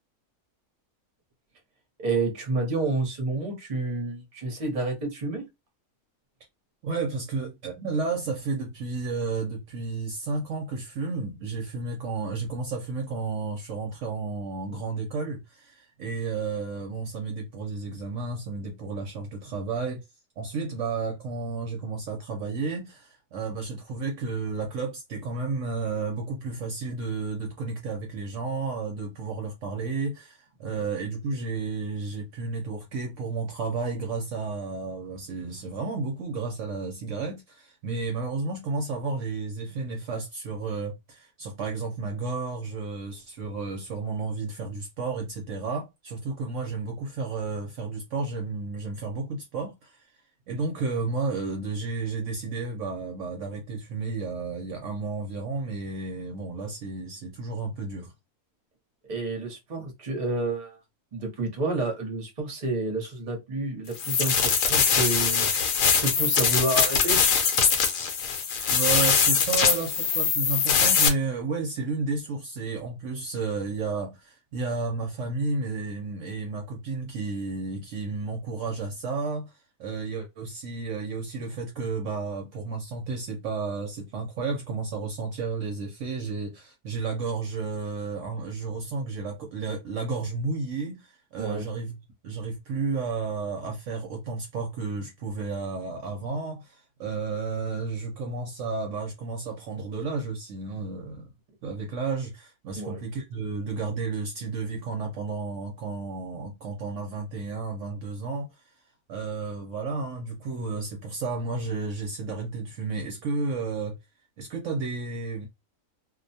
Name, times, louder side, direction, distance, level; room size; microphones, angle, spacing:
voice 1, 2.0-5.5 59.1-60.8 61.1-65.5 66.0-67.2 91.4-91.7 102.8-103.0, right 2 dB, 40° right, 0.7 m, -29 dB
voice 2, 6.8-20.0 20.4-50.0 50.5-58.1 68.7-92.0 92.2-101.3 101.6-108.6 109.1-114.0 114.4-115.5, right 4 dB, 65° right, 0.8 m, -32 dB
sound 1, 63.9-71.1, left 6 dB, 70° left, 1.0 m, -22 dB
2.4 x 2.1 x 2.6 m
omnidirectional pair, 1.6 m